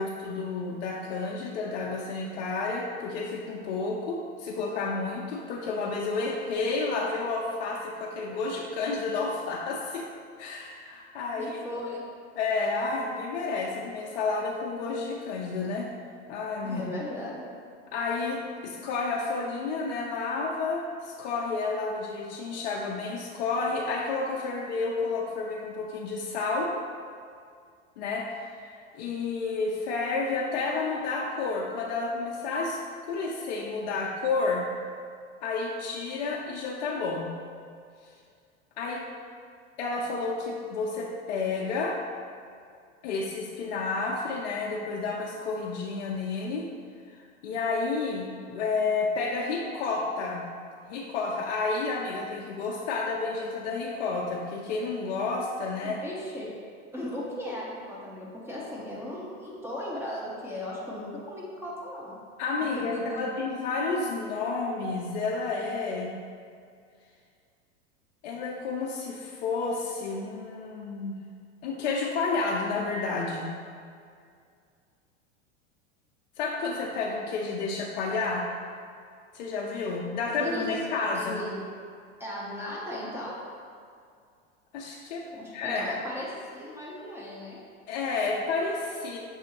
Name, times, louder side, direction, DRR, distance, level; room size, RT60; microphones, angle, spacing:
voice 1, 0.0-10.1 10.4-11.6 12.4-15.9 16.3-16.8 17.9-26.7 28.0-28.3 28.6-34.6 35.4-37.3 38.8-39.0 39.8-42.0 43.0-46.7 47.1-50.4 50.9-56.0 62.4-66.1 68.2-71.1 71.6-73.5 76.4-78.5 79.3-81.4 84.7-85.3 85.5-85.9 87.9-89.2, left 4 dB, 70° left, -2 dB, 0.6 m, -30 dB
voice 2, 11.3-12.0 16.6-17.4 55.8-56.5 56.9-62.1 62.6-63.2 80.4-81.6 82.2-83.3 85.3-87.6, left 1 dB, 5° right, -7 dB, 0.7 m, -37 dB
6.0 x 2.7 x 2.9 m, 2.2 s
hypercardioid pair, 95°, 36 cm